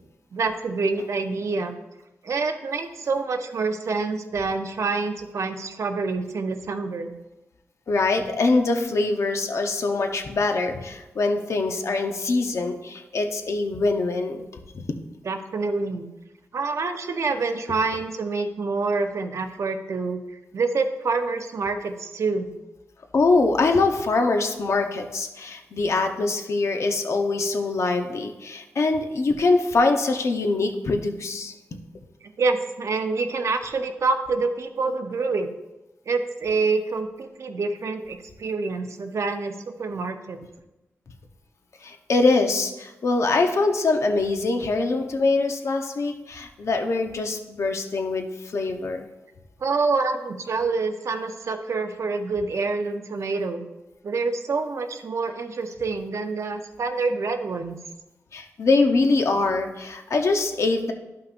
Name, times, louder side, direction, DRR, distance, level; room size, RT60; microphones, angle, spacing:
voice 1, 0.3-1.7 2.2-7.1 15.2-16.1 16.5-20.2 20.5-22.5 32.4-35.5 36.1-40.4 49.6-53.6 54.0-57.8, right 4 dB, 65° right, 6 dB, 0.7 m, -27 dB
voice 2, 7.9-14.4 14.7-14.8 23.1-31.5 41.8-49.0 58.3-60.9, left 3 dB, 65° left, 4 dB, 0.9 m, -23 dB
12.0 x 5.7 x 2.6 m, 1.0 s
cardioid pair, 75°, 5 cm